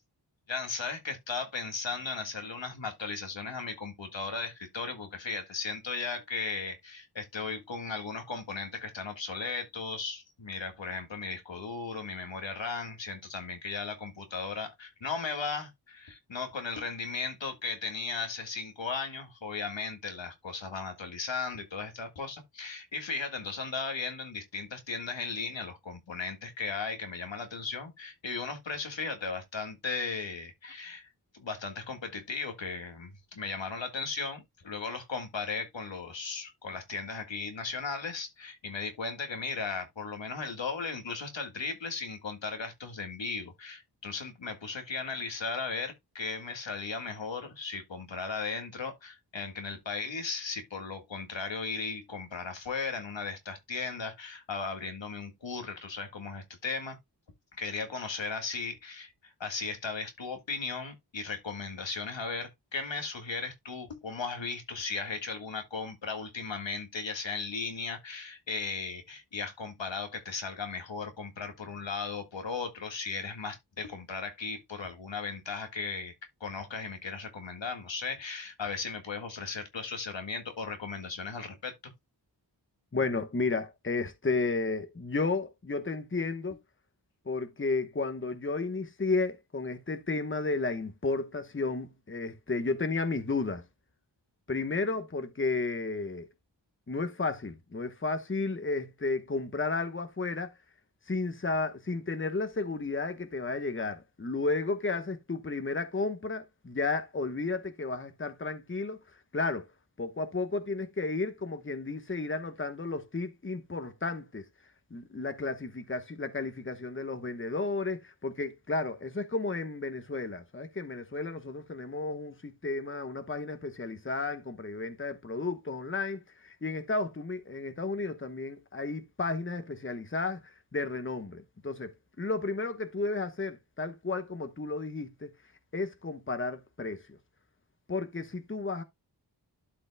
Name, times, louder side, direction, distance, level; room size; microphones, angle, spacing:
voice 1, 0.5-57.0 57.6-76.1 76.4-81.9, left 4 dB, 85° left, 1.7 m, -36 dB
voice 2, 82.9-86.6 87.3-93.6 94.5-96.3 96.9-100.5 101.1-109.7 110.0-114.5 114.9-135.3 135.7-137.2 137.9-138.8, left 3 dB, 30° left, 1.1 m, -33 dB
12.0 x 5.1 x 2.2 m
wide cardioid pair, 80°, 44 cm